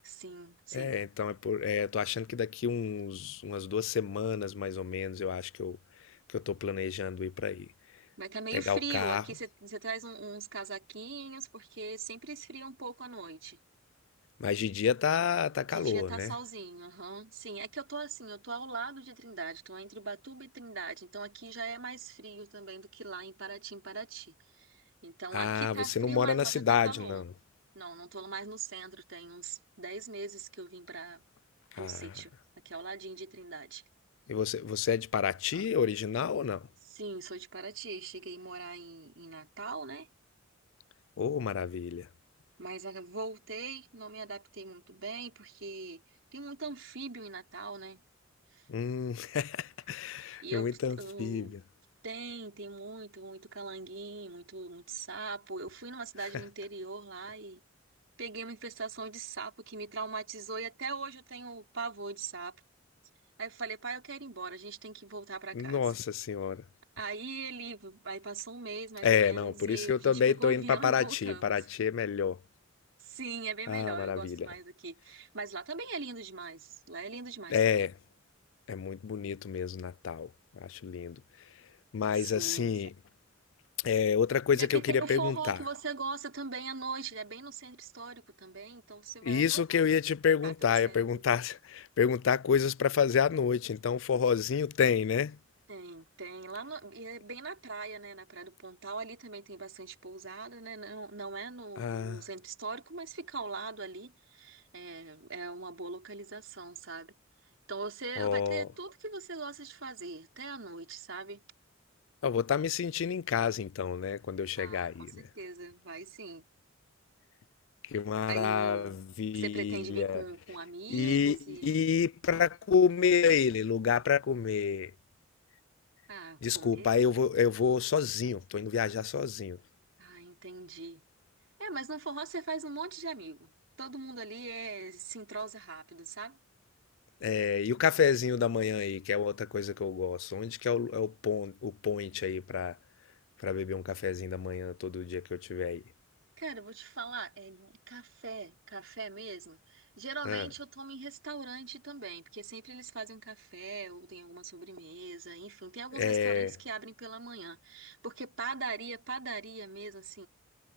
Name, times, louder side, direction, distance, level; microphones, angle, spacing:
voice 1, 0.0-1.0 8.2-13.6 15.7-27.2 27.7-31.2 31.8-32.3 32.6-33.8 35.5-35.6 36.9-40.1 42.6-46.0 46.3-48.0 48.5-48.7 50.2-50.7 51.0-51.6 52.0-57.6 58.2-62.6 63.4-66.0 67.0-71.5 73.0-77.9 82.3-82.8 84.5-89.8 90.4-91.1 95.7-107.1 107.7-111.4 114.6-116.5 118.3-119.0 119.3-121.8 126.1-127.1 130.0-131.0 131.6-133.5 133.8-136.4 146.4-160.3, right 4 dB, 70° right, 4.3 m, -41 dB
voice 2, 0.7-5.8 6.3-7.7 8.5-9.2 14.4-16.3 25.3-27.3 31.7-32.1 34.3-36.7 41.2-42.1 48.7-51.6 65.5-66.6 69.0-72.4 73.7-74.5 77.5-78.0 78.7-81.2 81.9-82.9 83.8-85.6 89.2-95.4 101.8-102.2 108.2-108.7 112.2-115.2 117.8-120.2 120.9-124.9 126.4-129.6 137.2-142.8 143.4-145.8 150.3-150.5 156.0-156.5, left 7 dB, 75° left, 0.4 m, -29 dB
head